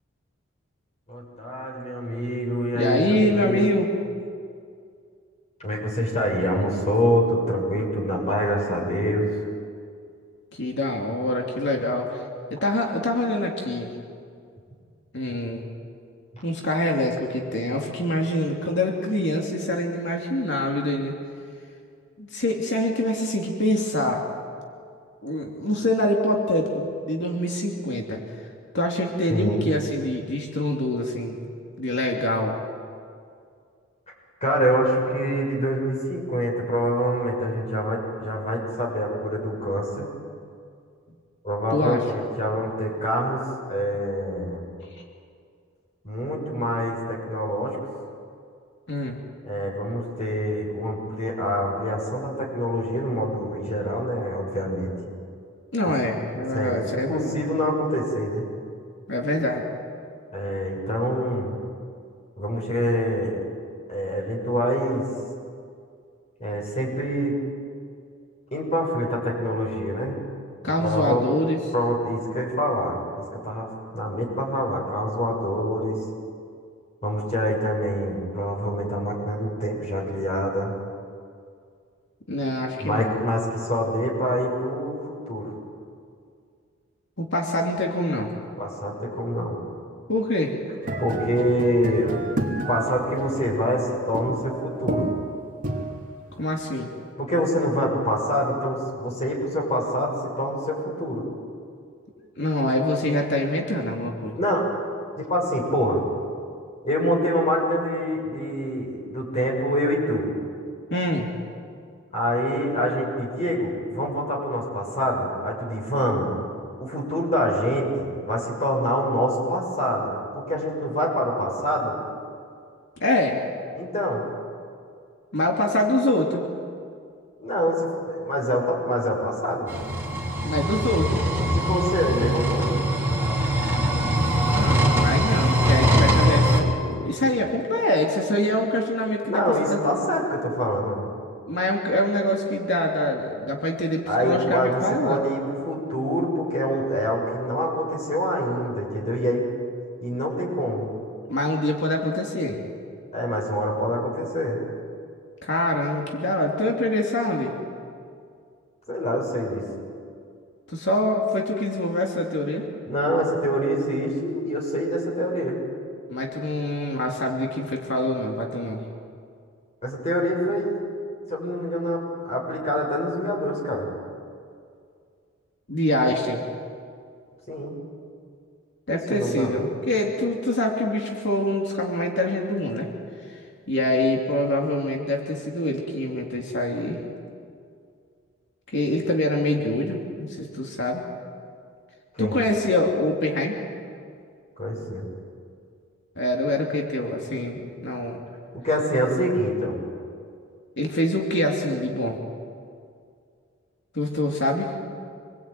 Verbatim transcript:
Boa tarde, meu amigo. E E aí, meu aí? amigo? Como é que você está aí? Almoçou? Tudo tranquilo? Tudo na paz, graças a Deus. Que da hora, que legal. Eu tava, eu tava olhando aqui um, uns carros elétricos que tem. Eu fico imaginando, quando eu era criança, isso era inimaginável, doido. Se, se a gente tivesse assim que pensar um, um cenário hipotético de dois mil e cinquenta, tu acha que teria o que Sim. assim de, de estrondoso, assim, de legal? Cara, eu acho que de dois mil e cinquenta, provavelmente a gente já vai, já vai saber a cura do câncer. Tu acha? Provavelmente já vão ter carros eh, muito mais tecnológicos. Hum, Eh, vamos ter uma amplia- a ampliação da tecnologia no modo em geral, né? Obviamente. não Isso, é, isso é, é isso é, impossível não acontecer, né? é verdade. Eh, então. Vamos ter é, eventuais, é, sempre indo para frente a tecnologia, né? Carros Prova- voadores. prova- isso que eu ia falar, isso que eu tava na mente para falar, carros voadores, vamos ter aí também provavelmente a máquina do tempo já criada, Não, acho que mas, não. mas que só dê para ir para o futuro. O passado não tem como não. O passado tem como não. Por quê? Porque o passado que você vai se torna o seu futuro. Como assim? Porque você não vai para o passado, então você ir para o seu passado se torna o seu futuro. Não, aí você já tá inventando alguma coisa. Não, tipo assim, porra, eu montei uma máquina de, de- do tempo, eu e tu. Hum, Aí a gente diz, Diego, vamos voltar para o nosso passado? Aí tu diz, vamos. O futuro da gente vai se tornar o nosso passado. Porque a gente não vai para o passado. é, Então, mas é o passado dos outros. não, se- mas é o, pa- mas é o passado. Mas dos outros. Se fosse eu, né? Aí não, porque aí tu vai fazer. Isso aí é complexo, isso aí é um questionamento que dá pra Não, isso tá fazer. certo que eu tô falando. Mas é um, é um negócio que dá, dá, dá pra entender Aí, aí psicologicamente você pode falando. ir pro futuro, porque é, um, é algo que não aconteceu ainda, entendeu? E aí, e não tem como. Mas um dia pode acontecer. É, mas uma hora pode acontecer. Caramba, que da hora. Tu aprendeu isso aonde? Sei lá, eu sei disso. Tu só. Foi tu que desenvolveu essa teoria? Não, essa teoria existe e eu sei dessa teoria. Mas tu não sabe de quem foi que falou, não, pra tu não. Essa teoria foi, se eu não me engano, aplicada até nos Vingadores, cara. De Einstein. Sim, Deve esse ter não sido. também. Porque tu, tu sabe que o bicho foi um dos caras mais inteligentes do mundo, né? E aí provavelmente deve ter sido ele que inventou isso aí. Porque ele também era meio doido. Não sei se tu sabe. Tu Quem? conhecia o Oppenheimer? Conhecia. Era, era o que teu, assim, não. Porque assim é o seguinte, então. Ele fez o que assim de bom? Tu, tu sabe?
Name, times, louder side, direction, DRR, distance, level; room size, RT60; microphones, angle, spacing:
voice 1, 1.1-3.6 5.6-9.3 16.3-16.4 29.3-29.7 34.4-40.1 41.4-43.4 43.7-44.6 46.0-47.8 49.4-54.9 56.5-58.4 60.3-61.5 62.4-63.3 63.9-65.0 66.4-67.3 68.5-70.2 70.6-71.2 71.7-73.0 73.4-76.0 77.0-80.7 82.8-85.5 88.6-89.6 91.0-92.1 92.5-95.1 97.2-101.2 104.3-104.6 105.2-106.0 106.8-110.3 112.1-116.3 116.8-121.9 123.7-124.2 127.4-129.7 131.4-132.8 139.2-141.0 144.1-149.4 150.0-150.9 153.1-154.6 158.9-159.6 162.9-165.6 169.8-170.8 171.3-173.9 177.5-177.7 178.9-179.6 192.1-192.4 194.6-195.1 198.5-199.8, equal, 35° left, 0 dB, 6.5 m, -25 dB
voice 2, 2.7-3.9 10.5-12.2 12.5-13.9 15.1-15.6 16.4-21.2 22.2-24.2 25.2-28.2 28.7-31.4 31.8-32.6 41.7-42.0 48.9-49.2 55.7-57.4 59.1-59.6 70.6-71.6 82.3-83.2 87.2-88.3 90.1-90.5 96.4-96.9 102.2-104.3 110.9-111.3 123.0-123.4 125.3-126.4 130.4-131.2 134.5-139.8 141.5-145.3 151.3-152.6 155.4-157.5 160.7-162.6 166.1-168.8 175.7-176.4 178.9-182.9 183.7-187.0 188.7-191.0 192.2-193.5 196.2-198.2 200.8-202.2 203.9-204.7, left 1 dB, 60° left, 1 dB, 3.0 m, -25 dB
sound 1, 90.8-97.1, right 2 dB, 45° right, 2.8 m, -31 dB
sound 2, 129.7-136.6, equal, 10° right, 4.4 m, -22 dB
27.5 x 21.5 x 9.3 m, 2.2 s
head